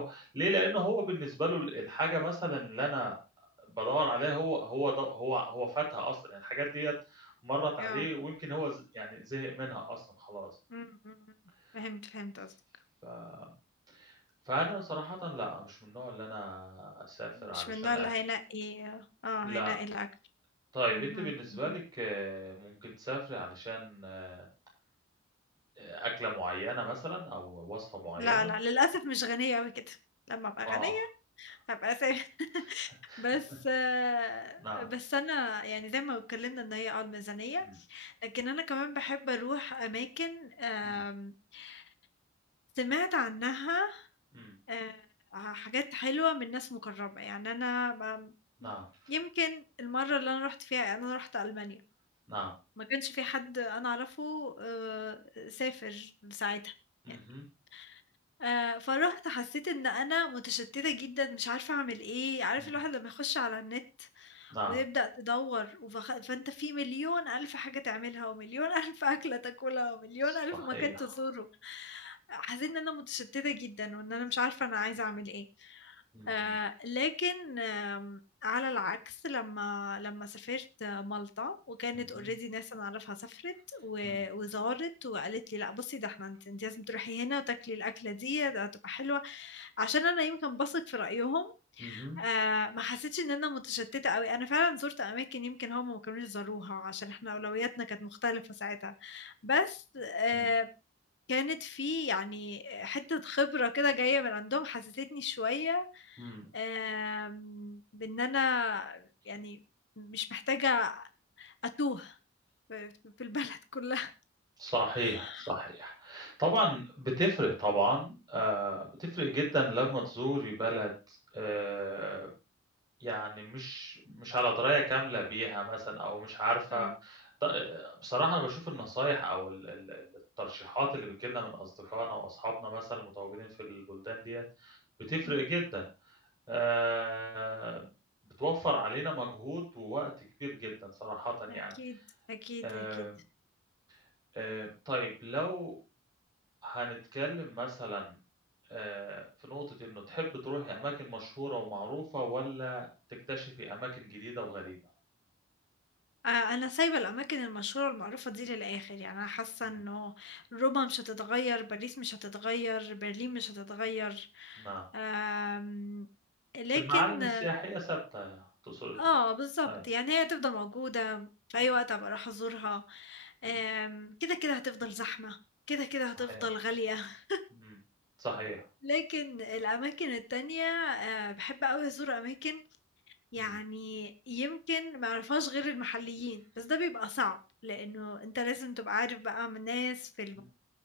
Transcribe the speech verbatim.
ليه؟ لإن هو بالنسبة له ال الحاجة مثلًا اللي أنا بادوّر عليها هو هو د هو هو فاتها أصلًا، يعني الحاجات ديّة مرّت آه. عليه ويمكن هو ز يعني زهق منها أصلًا خلاص. إمم، إمم، إمم. فهمت، فهمت قصدك. ف فأنا صراحةً لأ، مش من النوع اللي أنا أسافر مش من النوع علشان اللي أكل. هينقي آه، هينقي لأ. الأكل. طيب أنتِ اهم، بالنسبة اهم. لِك ممكن تسافري علشان آآ أكلة معيّنة مثلًا أو وصفة لا، معيّنة؟ لا، للأسف مش غنية أوي كده، لمّا أبقى غنية آه. هابقى أسا بس نعم. بس أنا يعني زي ما اتكلمنا إن هي آه الميزانية، إمم. لكن أنا كمان باحب أروح أماكن إمم. آمم سمعت عنها إمم. آآ حاجات حلوة من ناس مُقرّبة، يعني أنا ب نعم. يمكن المَرّة اللي أنا رُحت فيها أنا رُحت ألمانيا، نعم. ما كانش في حد أنا أعرفه آآ سافر ساعتها يعني. اهم. آآ فرُحت حسّيت إن أنا متشتتة جدًا مش عارفة أعمل إيه، عارف إمم. الواحد لمّا يخش على النت نعم. ويبدأ تدوّر وفخ فأنت في مليون ألف حاجة تعملها ومليون ألف أكلة تاكلها ومليون ألف مكان صحيح. تزوره، حسيت إن أنا متشتتة جدًا وإن أنا مش عارفة أنا عايزة أعمل إيه. اهم. آآ لكن آمم على العكس لمّا لمّا سافرت مالطا وكانت اهم. already ناس أنا أعرفها سافرت و إمم. وزارت وقالت لي: "لأ بُصّي ده إحنا أنتِ أنتِ لازم تروحي هنا وتاكلي الأكلة ديّة ده هتبقى حلوة." عشان أنا يمكن باثق في رأيهم اهم. آآ ما حسيتش إن أنا متشتتة أوي، أنا فعلًا زُرت أماكن يمكن هُم ما كانوش زاروها عشان إحنا أولوياتنا كانت مختلفة ساعتها، بس إمم. آآ كانت في يعني حتّة خبرة كده جاية من عندهم حسستني شوية إمم. آمم بإن أنا يعني مش محتاجة أتوه في في البلد كلّها. صحيح، صحيح. طبعًا بتفرق طبعًا، آآ بتفرق جدًا لمّا تزوري بلد آآ يعني مش مش على دراية كاملة بيها مثلًا أو مش عارفة إمم. ط بصراحة أنا باشوف النصايح أو ال ال ال الترشيحات اللي بتيجي لنا من أصدقائنا وأصحابنا مثلًا المتواجدين في البلدان ديّة، بتفرق إمم. جدًا. آآ بتوفّر علينا مجهود ووقت كبير جدًا صراحةً يعني. أكيد، أكيد، أكيد. آمم آآ طيب لو هنتكلم مثلًا آآ في نقطة إنه تحبّي تروحي أماكن مشهورة ومعروفة والّا تكتشفي أماكن جديدة وغريبة؟ آآ أنا سايبة الأماكن المشهورة المعروفة دي للآخر، يعني أنا حاسة إمم. إنه روما مش هتتغيّر، باريس مش هتتغيّر، برلين مش هتتغيّر، نعم. آمم المعالم لكن السياحية ثابتة تقصدي تقولي. آه بالضبط، أيوه. يعني هي هتفضل موجودة في أي وقت أبقى أروح أزورها، إمم. آمم كده، كده هتفضل زحمة، كده، كده هتفضل صحيح. غالية. إمم. صحيح. لكن الأماكن التانية آآ باحب أوي أزور أماكن إمم. يعني يمكن ما يعرفهاش غير المحليين، بس ده بيبقى صعب، لإنه أنت لازم تبقى عارف بقى من ناس في الب إمم.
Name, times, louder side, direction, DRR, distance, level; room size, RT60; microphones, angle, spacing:
voice 1, 0.0-3.2 3.7-10.5 13.0-13.4 13.9-14.1 14.5-18.1 19.4-19.8 20.7-24.5 25.8-28.5 30.6-31.0 33.1-33.2 34.6-34.9 40.8-41.0 44.3-44.6 48.6-48.9 52.3-52.5 57.0-57.4 62.6-62.7 64.5-64.8 70.7-70.9 76.1-76.5 81.9-82.3 84.0-84.2 91.8-92.2 100.3-100.5 106.2-106.5 114.6-122.3 123.0-130.0 130.4-134.8 135.1-135.9 136.5-137.9 138.4-140.1 140.4-141.7 142.6-143.2 144.3-145.8 146.6-148.2 148.7-152.9 153.3-154.8 164.6-164.9 166.8-169.0 169.7-169.8 173.5-173.6 176.2-176.5 177.6-177.7 178.2-178.6 183.4-183.5 190.4-190.5, right 1 dB, 20° right, -1 dB, 7.3 m, -35 dB
voice 2, 10.7-11.2 11.7-12.5 17.4-20.1 20.9-21.3 21.7-21.8 28.2-30.0 30.3-31.1 31.4-32.9 33.2-41.8 42.8-44.1 44.7-45.0 45.3-48.3 48.6-48.7 49.1-51.8 52.8-56.7 57.1-57.2 57.7-58.0 58.4-100.7 101.3-109.6 110.0-111.1 111.4-112.1 112.7-112.9 113.2-114.1 115.0-115.5 126.7-126.9 135.3-135.4 141.5-142.0 142.3-143.1 156.2-166.1 166.5-167.5 168.9-171.3 171.5-175.4 175.7-177.4 178.8-182.6 183.3-187.4 187.6-190.4, left 4 dB, 65° left, 10 dB, 1.1 m, -34 dB
20.0 x 8.8 x 3.1 m, 0.29 s
head